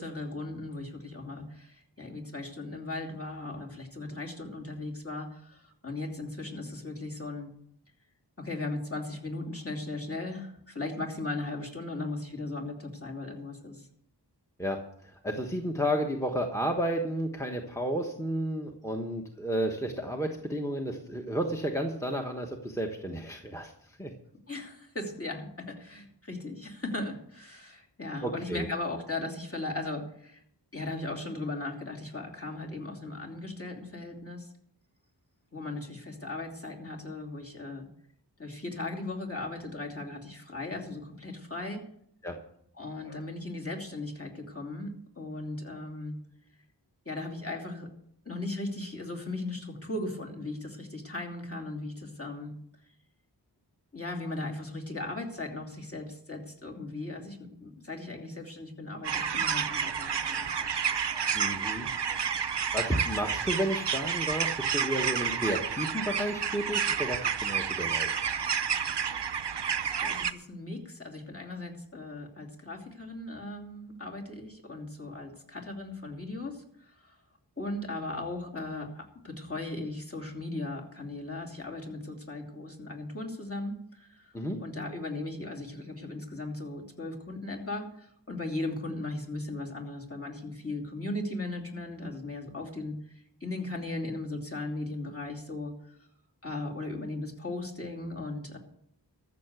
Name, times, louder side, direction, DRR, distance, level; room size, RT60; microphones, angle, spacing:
voice 1, 0.0-7.5 8.4-13.9 24.5-30.4 30.7-34.5 35.5-37.9 38.4-41.8 42.8-46.2 47.1-47.9 48.2-52.6 53.9-60.7 70.0-77.2 77.6-84.3 84.6-92.9 93.4-96.0 96.4-98.6, left 2 dB, 30° left, 0 dB, 2.8 m, -37 dB
voice 2, 14.6-24.1 28.2-28.7 42.2-42.4 61.3-62.3 62.7-68.1 84.3-84.6, equal, 5° left, 2 dB, 1.2 m, -32 dB
Group of jackdaw, 59.0-70.3, right 7 dB, 70° right, 0.7 m, -30 dB
14.0 x 6.8 x 8.1 m, 0.72 s
wide cardioid pair, 50°, 42 cm